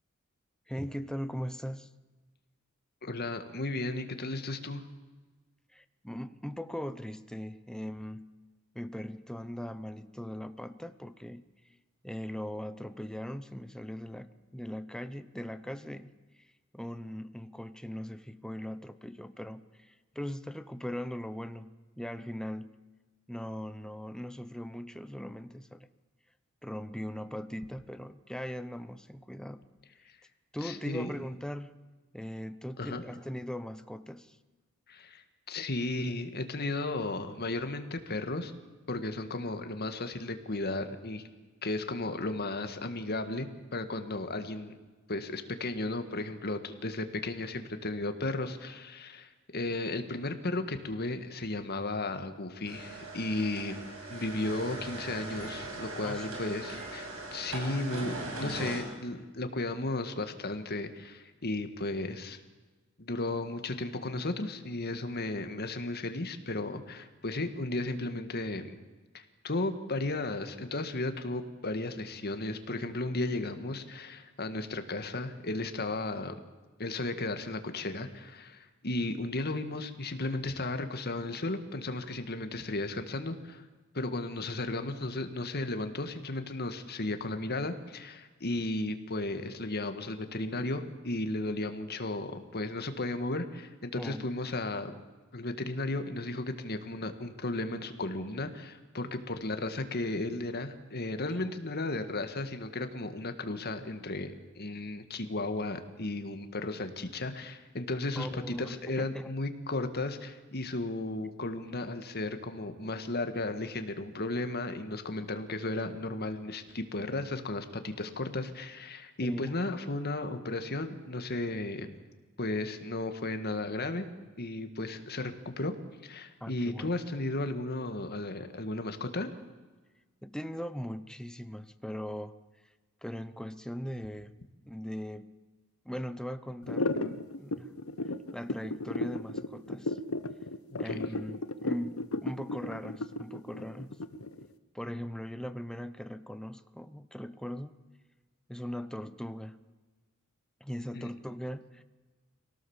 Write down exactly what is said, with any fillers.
Hey, ¿qué tal? ¿Cómo estás? Hola, muy bien, ¿y qué tal estás tú? Un, un poco triste. Em, mi perrito anda malito de la pata porque eh, lo atropellaron, se me salió de la, de la calle, de la casa y un, un coche no se fijó y lo atropelló, pero, pero se está recuperando lo bueno. Ya al final no, no, no sufrió mucho, solamente se le rompió una patita, pero ya, ya andamos en cuidado. Tú te iba a Sí, preguntar, eh, ¿tú te- ajá. has tenido mascotas? Sí, he tenido mayormente perros porque son como lo más fácil de cuidar y que es como lo más amigable para cuando alguien pues es pequeño, ¿no? Por ejemplo, tú- desde pequeño siempre he tenido perros. Eh, el primer perro que tuve se llamaba Goofy y vivió quince años, lo cual pues sí, me gu- no sé, l- lo cuidamos bastante y pues duró mucho tiempo con nosotros y eso me, me hace muy feliz, pero pues sí, un día simplemente tuvo varias, en toda su vida tuvo varias lesiones. Por ejemplo, un día llegamos a nuestra casa, él estaba, él solía quedarse en la cochera. Y un día lo vimos y simplemente estaba recostado en el suelo. Pensamos que simplemente estaría descansando, pero cuando nos acercamos no se, no se levantó, simplemente nos seguía con la mirada y pues lo llevamos al veterinario y le dolía mucho, pues no se podía mover. Entonces Oh, fuimos a, al veterinario y nos dijo que tenía como una, un problema en su columna porque por la raza que él era, eh, realmente no era de raza, sino que era como una cruza entre un chihuahua y un perro salchicha. Entonces sus oh, patitas eran muy cortas y su columna al ser como más larga le generó un problema y nos comentaron que eso era normal en ese tipo de razas con las patitas cortas. Y pues sí. nada, fue una operación, no sé, pues no fue nada grave y pues se recuperó. Ah, qué ¿Y tú has bueno. tenido alguno, ale- alguna mascota? He tenido muchísimas, pero, pero en cuestión de, de, bueno, te voy a contar la trayectoria de mascotas. Ok. Em, mm, un poco raras, un poco raras. Por ejemplo, yo la primera que reconozco, o que recuerdo, es una tortuga. Y esa Mm, tortuga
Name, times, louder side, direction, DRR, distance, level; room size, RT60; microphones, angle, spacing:
voice 1, 0.7-1.9 5.7-8.3 8.7-11.4 12.0-16.1 16.7-22.7 23.3-25.9 26.6-29.6 30.5-31.7 32.1-34.4 56.0-56.4 58.3-58.9 94.0-94.2 101.3-101.4 108.2-109.3 119.2-119.6 126.4-126.9 130.2-132.3 133.0-134.4 134.7-135.3 135.8-137.7 138.3-140.0 140.8-144.0 144.7-147.7 148.5-149.6 150.6-151.8, equal, 5° left, 12 dB, 0.9 m, -40 dB
voice 2, 3.0-4.8 30.6-31.1 32.8-33.0 34.9-38.5 38.9-41.2 41.6-44.7 45.1-53.8 54.1-62.4 63.0-68.8 69.1-76.4 76.8-83.7 83.9-95.0 95.3-121.9 122.4-124.1 124.4-125.7 126.0-129.3 140.7-141.0 150.9-151.1, left 2 dB, 50° left, 8 dB, 1.9 m, -34 dB
sound 1, 52.6-58.8, right 2 dB, 70° right, 7.1 m, -40 dB
sound 2, 136.6-144.5, left 2 dB, 80° left, 1.1 m, -33 dB
24.5 x 17.5 x 7.3 m, 1.3 s
head